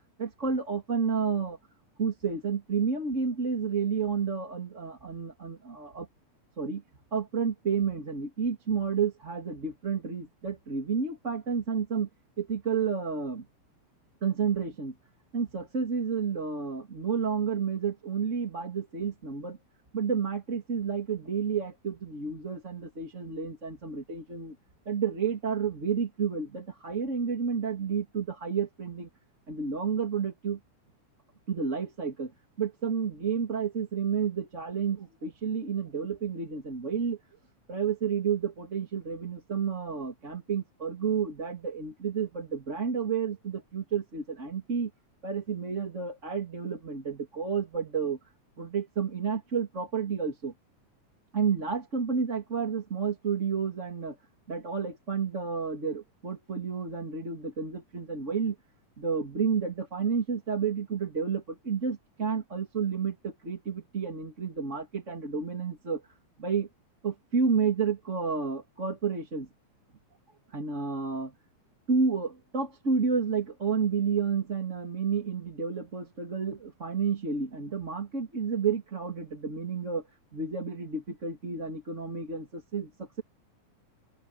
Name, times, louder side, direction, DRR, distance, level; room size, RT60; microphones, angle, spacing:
voice 1, 0.2-1.6 2.0-6.1 6.6-6.8 7.1-12.1 12.4-13.5 14.2-14.9 15.3-19.6 19.9-24.5 24.9-29.1 29.5-30.6 31.5-32.3 32.6-37.2 37.7-44.9 45.2-48.2 48.6-50.5 51.3-54.2 54.5-58.6 59.0-66.0 66.4-66.7 67.0-69.5 70.5-71.3 71.9-80.0 80.3-83.2, right 6 dB, 25° right, 2.5 m, -30 dB
open air
omnidirectional pair, 3.4 m